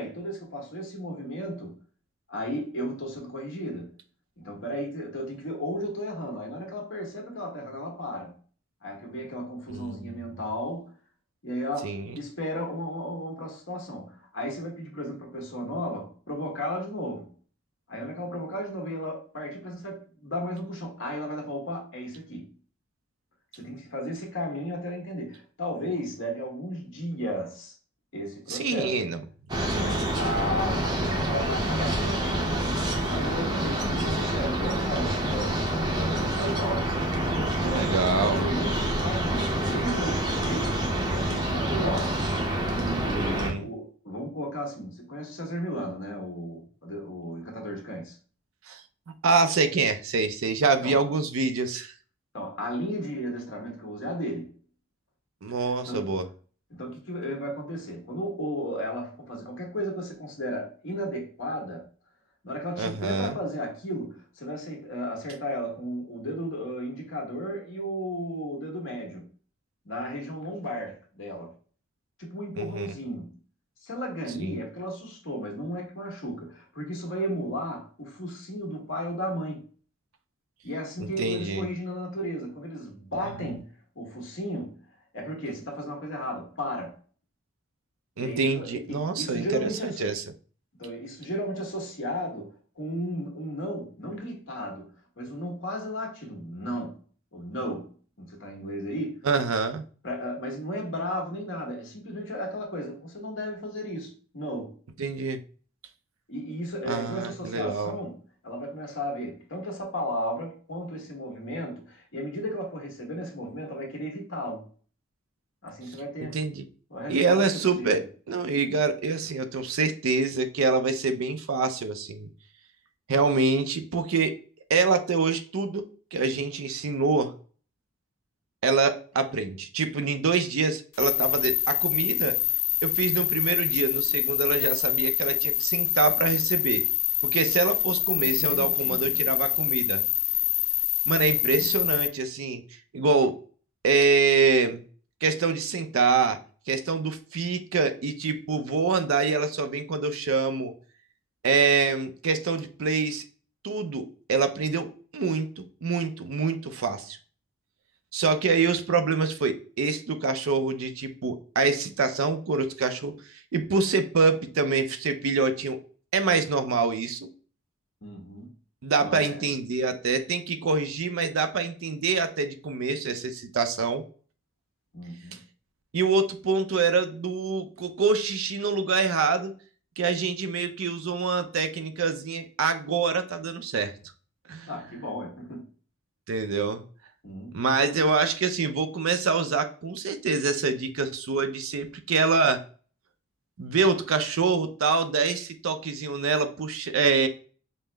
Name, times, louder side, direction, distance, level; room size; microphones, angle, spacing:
voice 1, 0.0-1.8 2.3-3.9 4.4-8.4 8.8-10.9 11.4-17.3 17.9-22.5 23.5-27.7 28.1-29.1 29.8-32.6 33.1-37.0 37.4-40.8 41.1-42.1 42.6-48.2 50.8-51.0 52.3-54.5 55.6-56.1 56.7-61.8 62.4-69.3 69.8-71.5 72.2-73.3 73.8-79.6 80.6-83.7 83.9-84.8 85.1-87.0 88.2-90.2 90.8-94.9 95.2-97.0 97.3-97.9 98.2-99.2 100.0-104.8 106.3-108.1 108.4-114.7 115.6-116.4 116.9-118.0 138.2-139.2 141.5-141.7 168.0-168.5 169.0-169.4 174.9-175.4 184.7-185.6 187.2-187.5, equal, 65° left, 1.3 m, -34 dB
voice 2, 9.7-10.1 11.8-12.1 28.5-29.2 29.6-29.9 37.6-38.5 43.1-43.7 48.7-48.8 49.2-51.9 55.4-56.2 62.8-63.4 72.6-72.9 74.4-74.6 81.0-81.7 88.2-90.2 99.2-99.8 105.0-105.4 106.9-107.9 116.2-116.7 117.1-122.3 123.1-124.3 124.7-127.3 128.6-132.4 132.8-136.8 137.2-140.0 141.1-142.6 142.9-143.3 143.8-144.8 145.2-146.4 146.7-150.7 151.4-153.2 153.6-154.9 155.1-157.2 158.1-163.1 163.5-165.8 166.1-167.3 168.8-174.0 175.9-179.5 180.0-183.9 184.5-184.7 186.3-186.8 187.5-192.6 193.6-197.3, right 4 dB, 85° right, 0.5 m, -25 dB
Ambience City, 29.5-43.5, right 1 dB, 20° right, 0.6 m, -27 dB
sound 1, 131.0-142.1, left 16 dB, 80° left, 0.3 m, -25 dB
5.3 x 2.0 x 3.3 m
head